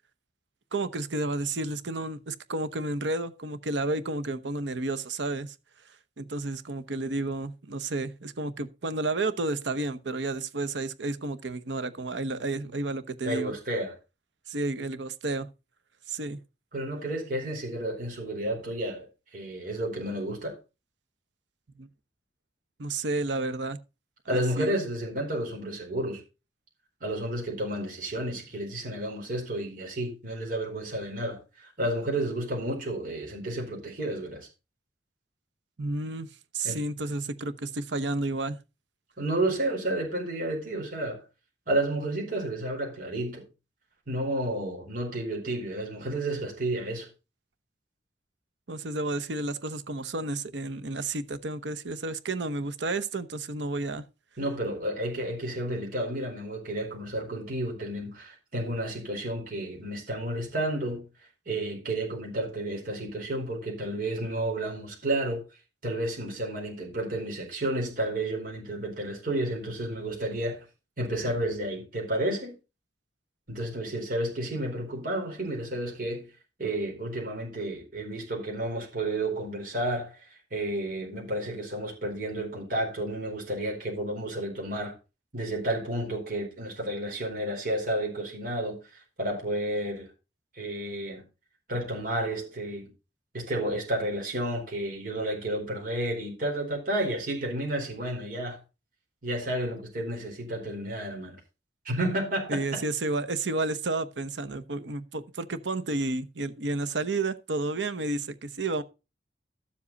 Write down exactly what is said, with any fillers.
¿Cómo crees que deba decirles que no? Es que como que me enredo, como que la veo y como que me pongo nervioso, ¿sabes? Entonces como que le digo, no sé, es como que cuando la veo todo está bien, pero ya después ahí es, ahí es como que me ignora, como ahí, la- ahí, ahí va lo que te Me digo. gustea. Sí, el gosteo. Sí. Pero ¿no crees que esa inseguridad inseguridad tuya eh, es lo que no le gusta? No sé, la verdad. A las Así. mujeres les encantan los hombres seguros, a los hombres que toman decisiones y que les dicen hagamos esto y así, no les da vergüenza de nada. A las mujeres les gusta mucho eh, sentirse protegidas, verás. Mm, sí, Eh, entonces sí creo que estoy fallando igual. No lo sé, o sea, depende ya de ti, o sea, a las mujercitas se les habla clarito, no, no tibio tibio, a las mujeres les fastidia eso. Entonces debo decirle las cosas como son es- en, en la cita. Tengo que decirle, ¿sabes qué? No me gusta esto, entonces no voy a... No, pero hay que, hay que ser delicado. Mira, mi amor, quería conversar contigo. Tengo, tengo una situación que me está molestando. Eh, quería comentarte de esta situación porque tal vez no hablamos claro, tal vez se malinterpreten mis acciones, tal vez yo malinterprete las tuyas. Entonces me gustaría empezar desde ahí. ¿Te parece? Entonces tú me decías, ¿sabes qué? Sí, me preocupaba. Sí, mira, sabes que últimamente he visto que no hemos podido conversar. Eh, me parece que estamos perdiendo el contacto. A mí me gustaría que volvamos a retomar desde tal punto que nuestra relación era así asado y cocinado para poder eh, retomar este, este, esta relación que yo no la quiero perder y ta, ta, ta, ta. Y así terminas y bueno, ya, ya sabe lo que usted necesita terminar, hermano. Sí, sí, es igual, es igual estaba pensando, por- me po- porque ponte y, y, y en la salida, todo bien, me dice que sí, vamos.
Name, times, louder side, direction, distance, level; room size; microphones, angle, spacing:
voice 1, 0.7-5.5 6.2-13.5 14.5-15.5 16.1-16.4 21.8-21.9 22.8-23.8 24.3-24.7 35.8-38.6 48.7-54.0 102.5-108.8, right 2 dB, 85° right, 0.9 m, -31 dB
voice 2, 13.2-14.0 16.7-20.6 24.3-26.2 27.0-34.5 36.6-36.8 39.2-41.2 41.7-43.5 44.1-47.1 54.4-65.4 65.8-70.6 71.0-72.5 73.5-76.3 76.6-84.9 85.3-90.1 90.5-91.2 91.7-92.9 93.3-98.6 99.2-101.3 101.8-102.8, right 1 dB, 50° right, 4.4 m, -31 dB
12.5 x 7.5 x 4.0 m
head